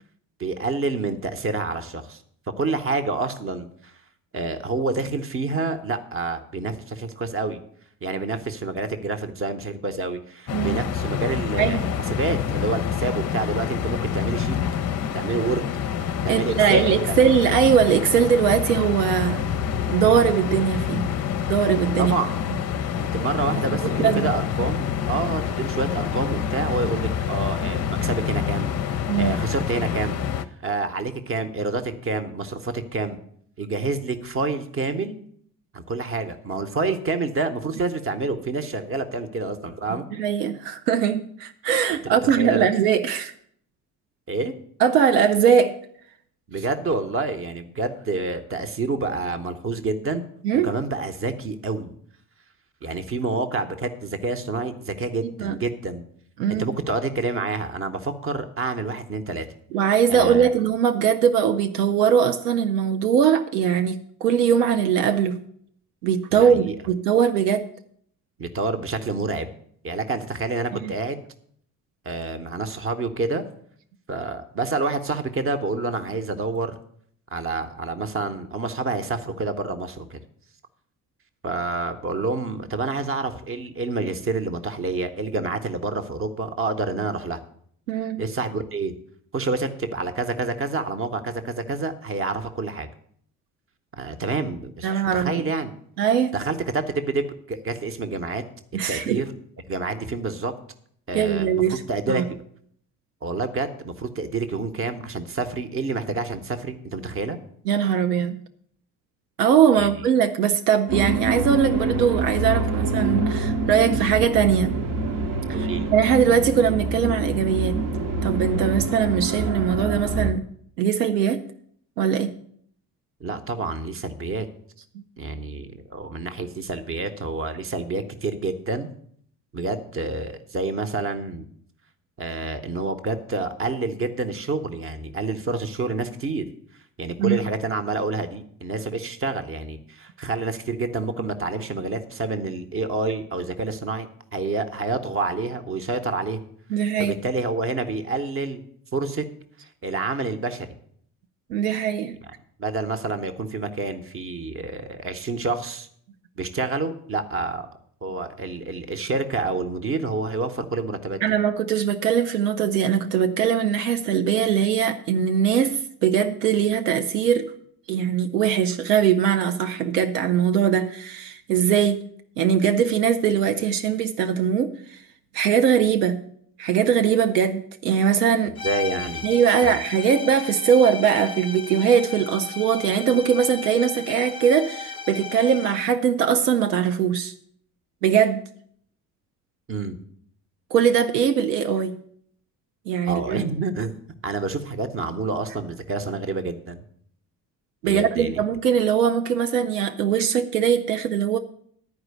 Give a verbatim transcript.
بيقلل من تأثيرها على الشخص. فكل حاجة أصلا آه، هو داخل فيها، لا آه، بينافس بشكل كويس قوي. يعني بينافس في مجالات الجرافيك ديزاين بشكل كويس قوي، بينافس في مجال ال- ايوه. الحسابات اللي هو الحساب وبتاع. دلوقتي انت ممكن تعملي شيت، تعملي وورد، تعملي ال- اكسل. الاكسل، ايوه الاكسل دلوقتي هو ضارب الدنيا فيه، ضارب الدنيا. طبعا انت مره واحده بس تقولي كده ارقام، اه تديك شويه ارقام وبتاع، هو يقول لك اه آه، مكسبك هنا كام، آه خسرت هنا كام، آه عليك كام، ايراداتك كام، مصروفاتك كام. يجهز لك فايل كامل عن كل حاجه. ما هو الفايل كامل ده المفروض في ناس بتعمله، في ناس شغاله بتعمل كده اصلا، دي فاهم؟ حقيقة. انت قطع متخيله ده الأرزاق، ايه؟ قطع الأرزاق. بجد والله، يعني بجد تأثيره بقى ملحوظ جدا، مم؟ وكمان بقى ذكي قوي. يعني في مواقع بجد ذكاء اصطناعي ذكية جدا أيوة. جدا. انت مم. ممكن تقعد تتكلم معاها، انا بفكر اعمل واحد اتنين تلاتة. وعايزة أقول لك آه. إن هما بجد بقوا بيطوروا أصلا الموضوع، يعني كل يوم عن اللي قبله دي بيتطور، حقيقة، بيتطور بجد. بيتطور بشكل مرعب. يعني لك ان تتخيل ان انا كنت قاعد آه مع ناس صحابي وكده، فبسأل واحد صاحبي كده، بقول له انا عايز ادور على على مثلا هم اصحابي هيسافروا كده بره مصر وكده. فبقول لهم طب انا عايز اعرف ايه ال- إيه الماجستير اللي متاح ليا، ايه الجامعات اللي بره في اوروبا اقدر ان انا اروح لها. لقيت مم. صاحبي بيقول لي ايه، خش يا باشا اكتب على كذا كذا كذا على موقع كذا كذا كذا هيعرفك كل حاجه. آه تمام، بس يا مش نهار متخيل أبيض. يعني. أيوة. دخلت كتبت دب دب، ج- جات لي اسم الجامعات، التقدير، الجامعات دي فين بالظبط، آه، يلا المفروض مش تقديرك اه. يبقى- والله بجد المفروض تقديرك يكون كام عشان تسافري، ايه اللي محتاجاه عشان تسافري، انت متخيله؟ يا نهار أبيض. اه ما بقول يعني لك، بس طب يعني عايزة أقول لك برضو، عايزة أعرف مثلا رأيك في حاجة تانية. قولي لي. يعني احنا دلوقتي كنا بنتكلم عن الإيجابيات، طب انت مثلا مش شايف ان الموضوع ده مثلا ليه سلبيات ولا ايه؟ لا طبعا ليه سلبيات. يعني هو من ناحيه ليه سلبيات، هو ليه سلبيات كتير جدا بجد. آه، زي مثلا آه، ان هو بجد قلل جدا الشغل، يعني قلل فرص الشغل لناس كتير. يعني كل مم. الحاجات اللي انا عمال اقولها دي الناس ما بقتش تشتغل يعني. خلى ناس كتير جدا ممكن ما تتعلمش مجالات بسبب ان الاي اي او الذكاء الاصطناعي هي هيطغى عليها ويسيطر عليها. دي حقيقة. فبالتالي هو هنا بيقلل فرصة العمل البشري. دي حقيقة. يعني بدل مثلا ما يكون في مكان فيه آه، عشرين شخص بيشتغلوا، لا آه، هو ال ال الشركة او المدير هو هيوفر كل المرتبات انا دي. ما كنتش بتكلم في النقطة دي، انا كنت بتكلم الناحية السلبية اللي هي ان الناس بجد ليها تأثير يعني وحش غبي بمعنى اصح بجد على الموضوع ده. ازاي؟ يعني بجد في ناس دلوقتي عشان بيستخدموه في حاجات غريبة، حاجات غريبة بجد، يعني مثلا ازاي يعني؟ هي بقى حاجات بقى في الصور بقى، في الفيديوهات، في الأصوات. يعني انت ممكن مثلا تلاقي نفسك قاعد كده بتتكلم مع حد انت اصلا ما تعرفوش بجد. امم. كل ده بايه؟ بالاي اي يعني اه. بجد. انا بشوف حاجات معموله اصلا بالذكاء الصناعي غريبه جدا بجد بجد انت يعني. ممكن اللي هو ممكن مثلا ي- وشك كده يتاخد اللي هو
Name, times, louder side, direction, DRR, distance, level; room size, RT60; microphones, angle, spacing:
voice 1, 0.4-2.2 2.6-3.9 4.3-7.6 8.0-14.6 15.1-15.7 16.2-17.2 22.0-22.4 23.0-30.2 30.6-33.2 33.6-35.2 35.7-40.1 42.0-42.7 44.3-44.5 46.5-50.3 50.6-51.9 52.8-56.0 56.5-59.5 60.1-60.5 66.3-66.8 68.4-69.5 69.8-71.2 72.0-73.4 74.1-76.8 77.3-80.2 81.4-87.4 88.2-88.9 89.3-92.9 94.0-95.7 96.3-98.4 98.9-99.3 99.7-100.5 101.1-102.4 103.2-107.4 109.8-109.9 115.5-115.9 123.2-124.5 125.2-128.9 129.5-131.5 132.2-136.5 137.0-146.4 147.0-148.6 148.9-149.3 149.8-150.7 152.6-155.9 156.4-157.7 158.0-161.3 178.6-179.3 179.6-179.7 189.7-190.0 193.0-196.8 197.8-198.5, right 3 dB, 25° right, 9 dB, 0.9 m, -28 dB
sound 1, 10.5-30.4, left 9 dB, 35° left, 0.6 m, -27 dB
voice 2, 16.3-19.4 19.9-21.0 21.5-22.1 23.7-24.3 24.6-24.7 29.1-29.3 40.2-43.3 44.8-45.7 50.4-50.7 55.4-55.6 56.4-56.7 59.7-65.4 66.0-67.7 70.8-70.9 87.9-88.2 94.8-95.5 96.0-96.3 98.7-99.2 101.1-101.8 102.1-102.2 107.7-108.4 109.4-114.8 115.5-117.8 118.2-120.4 120.8-121.4 122.0-122.3 137.2-137.4 146.7-147.1 151.5-152.2 161.2-167.5 167.9-172.0 172.4-174.7 175.3-176.2 176.6-178.6 179.2-187.3 188.0-188.4 190.7-192.0 192.9-193.4 197.8-201.4, right 8 dB, 75° right, 8 dB, 0.6 m, -21 dB
sound 2, 110.9-120.3, right 3 dB, 55° right, 1.2 m, -26 dB
sound 3, 178.6-186.0, left 5 dB, 10° left, 1.0 m, -35 dB
11.0 x 4.8 x 7.9 m, 0.63 s
figure-of-eight pair, 45°, 48 cm